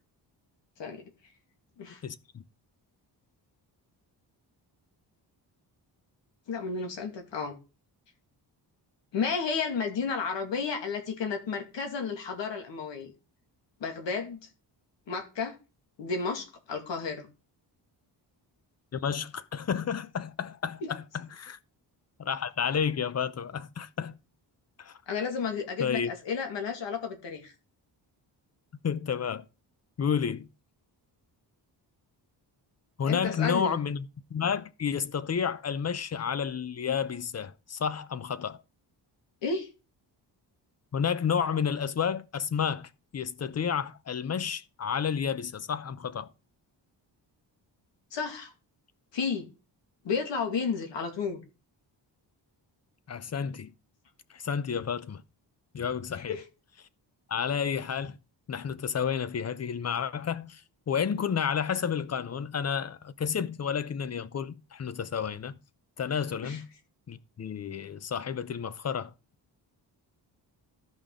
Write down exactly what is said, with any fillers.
Está bien. Es- لا، من أنا سألتك اه ما هي المدينة العربية التي كانت مركزا للحضارة الأموية؟ بغداد، مكة، دمشق، القاهرة. دمشق. راحت عليك يا فاطمة. أنا لازم أجي- أجيب لك طيب. أسئلة ملهاش علاقة بالتاريخ. تمام. قولي. أنت هناك نوع اسألني. من الأسماك يستطيع المشي على اليابسة، صح أم خطأ؟ إيه؟ هناك نوع من الأسواق أسماك يستطيع المشي على اليابسة، صح أم خطأ؟ صح. في. بيطلع وبينزل على طول. أحسنتي. أحسنتي يا فاطمة. جوابك صحيح. على أي حال، نحن تساوينا في هذه المعركة. وإن كنا على حسب القانون أنا كسبت، ولكنني أقول نحن تساوينا تنازلا لصاحبة المفخرة.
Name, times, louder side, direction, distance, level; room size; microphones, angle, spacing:
voice 1, 2.0-2.4 18.9-21.6 22.2-24.2 24.8-25.0 25.8-26.1 28.8-29.5 30.0-30.5 33.0-38.6 40.9-46.3 53.1-53.7 54.3-55.2 55.7-56.4 57.3-58.2 58.5-60.6 60.9-65.6 66.0-66.7 67.1-69.1, left 7 dB, 35° left, 0.7 m, -31 dB
voice 2, 6.5-7.6 9.1-13.1 13.8-14.4 15.1-15.6 16.0-17.3 20.8-20.9 25.1-27.5 33.1-33.8 39.4-39.7 48.1-48.5 49.1-49.5 50.0-51.4 56.2-56.4 66.4-66.6, left 5 dB, 80° left, 2.3 m, -32 dB
14.0 x 5.4 x 3.7 m
cardioid pair, 120°, 43 cm